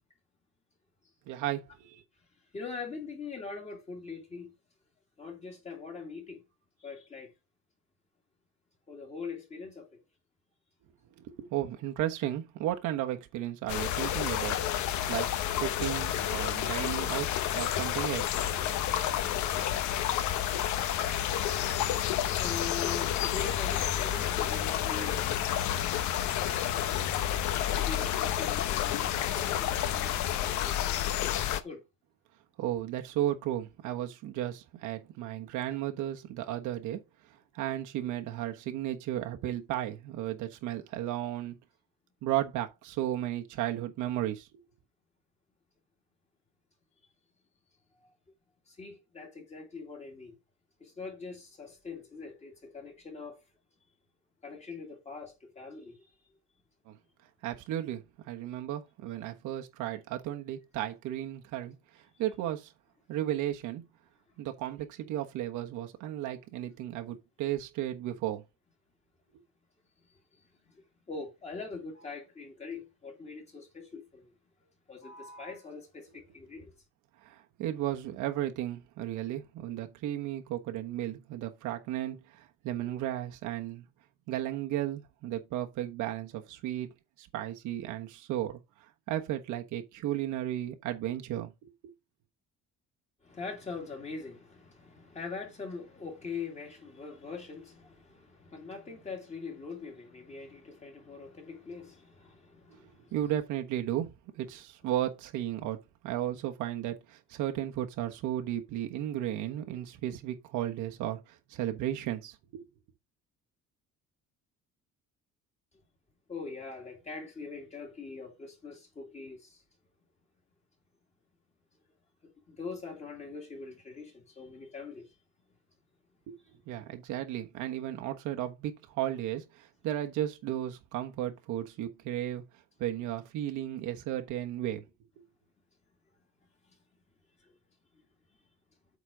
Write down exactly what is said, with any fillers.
Yeah, hi. You know, I've been thinking a lot about food lately. Not just uh, what I'm eating, but like for the whole experience of it. Oh, interesting. What kind of experience are you thinking about? Like cooking or dining out or something else? Uh, to be honest, I think it's mostly maybe the convenience and food. Oh, that's so true. I was just at my grandmother's the other day and she made her signature apple pie. Uh, that smell alone brought back so many childhood memories. See, that's exactly what I mean. It's not just sustenance, is it? It's a connection of connection to the past, to family. Um, Absolutely. I remember when I first tried authentic Thai green curry. It was revelation. The complexity of flavors was unlike anything I would tasted before. Oh, I love a good Thai green curry. What made it so special for me? Was it the spice or the specific ingredients? It was everything really. The creamy coconut milk, the fragrant lemongrass and galangal, the perfect balance of sweet, spicy and sour. I felt like a culinary adventure. That sounds amazing. I've had some okay vers- ver- versions, but nothing that's really blown me away. Maybe I need to find a more authentic place. You definitely do. It's worth seeing out. I also find that certain foods are so deeply ingrained in specific holidays or celebrations. Oh yeah, like Thanksgiving turkey or Christmas cookies. Those are non-negotiable traditions. So many families. Yeah, exactly. And even outside of big holidays, there are just those comfort foods you crave when you are feeling a certain way.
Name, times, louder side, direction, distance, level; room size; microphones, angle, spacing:
voice 1, 1.3-2.0 11.2-14.6 15.1-15.3 15.6-17.3 17.5-19.0 32.6-37.0 37.5-41.5 42.2-44.5 56.9-57.0 57.4-61.7 62.2-62.7 63.1-63.8 64.4-68.4 77.2-83.8 84.3-86.9 87.2-88.6 89.1-91.5 91.8-91.9 103.1-105.8 106.0-112.6 126.3-126.4 126.7-132.4 132.8-134.8, right 12 dB, 85° right, 1.3 m, -34 dB
voice 2, 2.5-4.5 5.2-6.4 6.8-7.3 8.9-10.0 22.4-25.2 27.7-30.8 31.6-31.8 48.0-48.2 48.7-50.3 50.8-53.4 54.4-56.1 70.3-70.4 70.7-70.8 71.1-74.3 74.9-76.7 93.2-103.1 116.3-119.6 122.2-125.1 137.4-137.5, left 4 dB, 20° left, 2.5 m, -42 dB
sound 1, 13.7-31.6, left 11 dB, 75° left, 0.9 m, -30 dB
8.2 x 4.2 x 5.0 m
cardioid pair, 165°, 30 cm